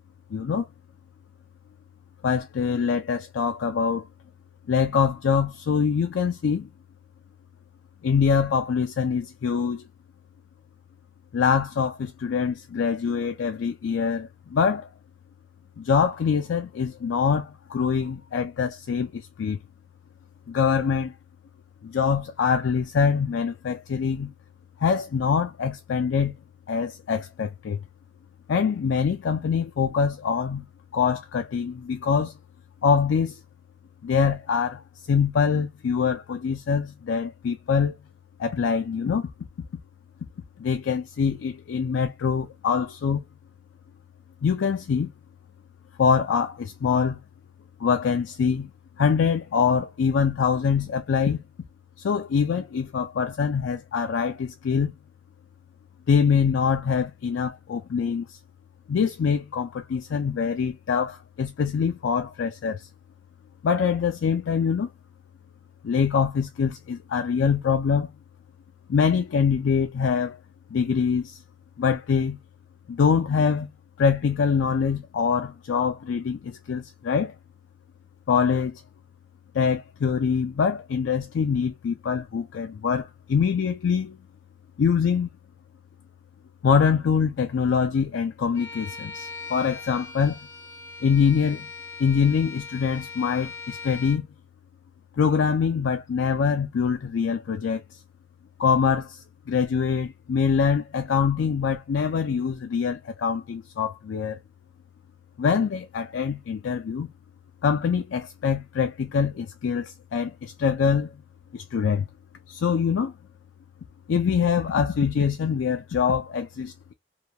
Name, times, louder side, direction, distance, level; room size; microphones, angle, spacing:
voice 1, 0.3-0.7 2.2-4.1 4.7-6.7 8.0-9.8 11.3-14.9 15.8-19.6 20.5-21.1 21.8-24.3 24.8-26.3 26.7-27.8 28.5-30.7 30.9-32.3 32.8-33.4 34.0-34.8 35.1-38.0 38.4-39.3 40.6-43.2 44.4-45.1 46.0-47.2 47.8-48.7 49.0-51.4 52.0-54.9 56.1-58.4 58.9-62.9 63.6-64.9 65.8-68.1 68.9-70.4 70.7-71.4 71.8-72.4 72.9-73.7 74.0-77.3 78.3-78.8 79.5-84.2 84.8-85.3 86.6-90.4 91.0-91.7 92.0-94.3 95.2-98.0 98.6-104.4 105.4-107.1 107.6-111.1 111.5-112.1 112.5-113.1 114.1-116.9, left 6 dB, 85° left, 0.4 m, -24 dB
Bowed string instrument, 88.5-94.3, left 4 dB, 15° left, 0.6 m, -40 dB
2.8 x 2.2 x 2.3 m
head